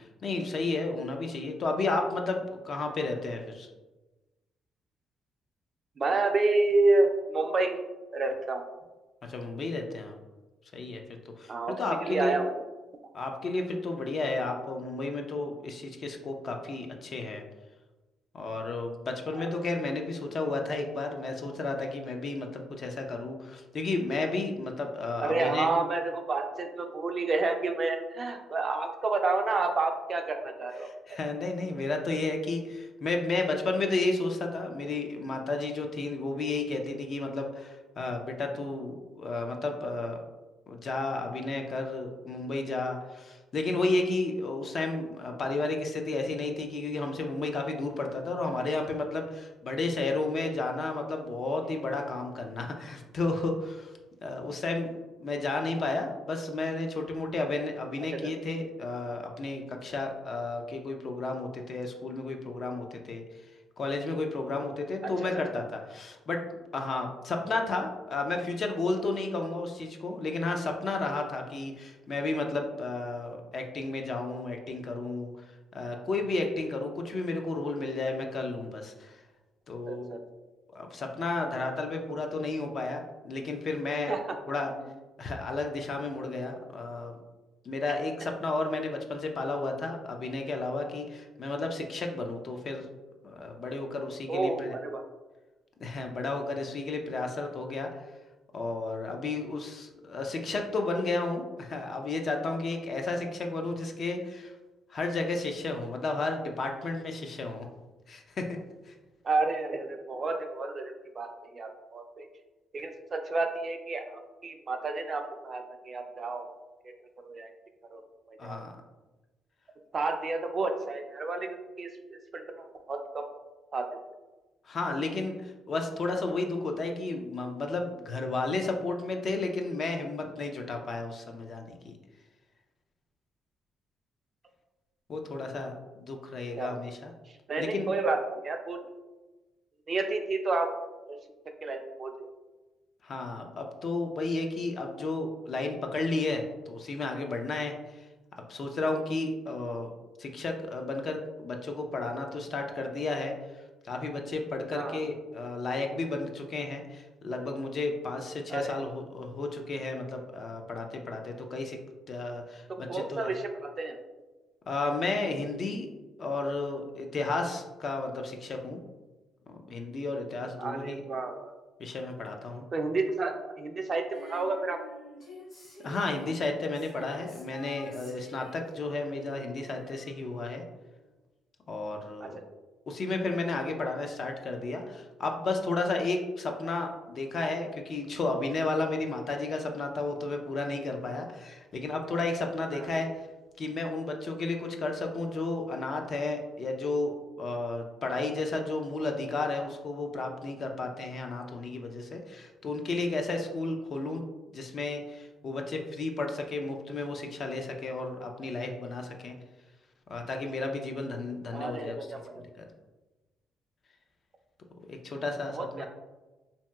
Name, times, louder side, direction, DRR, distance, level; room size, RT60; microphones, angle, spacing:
voice 1, 0.0-3.7 9.3-10.2 10.7-11.0 11.4-12.4 13.1-17.4 18.3-25.7 30.8-40.2 40.7-53.9 54.2-54.9 55.2-63.2 63.8-75.3 75.7-79.2 79.7-80.1 80.7-84.1 84.5-84.7 85.2-87.1 87.6-92.9 93.2-94.7 95.8-97.9 98.5-104.5 104.9-107.7 108.1-108.5 108.9-109.0 118.4-118.7 124.7-131.9 135.1-135.7 136.0-137.1 137.6-137.9 143.0-147.7 148.5-149.9 150.2-153.3 153.8-161.8 162.1-163.3 164.7-165.9 166.2-168.8 169.7-171.0 171.8-172.7 175.8-180.6 181.7-182.4 182.9-193.1 193.6-204.2 204.5-209.3 210.1-212.0 212.4-212.7 214.9-215.9, left 3 dB, 50° left, 4 dB, 0.4 m, -32 dB
voice 2, 6.0-7.8 8.1-8.6 11.5-12.6 19.3-19.4 25.2-31.2 58.1-58.3 65.2-65.3 79.8-80.2 84.1-84.4 84.8-84.9 94.3-95.0 109.2-112.3 112.7-116.5 117.2-117.5 117.9-118.0 118.3-118.7 119.9-123.3 123.7-123.9 136.6-136.8 137.5-138.8 139.9-140.7 141.1-141.2 141.6-142.3 154.7-155.0 158.5-158.9 162.9-163.9 170.6-171.5 172.7-174.8 182.2-182.5 192.7-192.9 211.5-212.4 215.5-215.8, right 3 dB, 40° right, 5 dB, 0.3 m, -30 dB
Female singing, 174.1-180.7 181.0-181.1, left 2 dB, 70° left, 1.2 m, -49 dB
2.9 x 2.7 x 2.2 m, 1.1 s
cardioid pair, 90°, 0 cm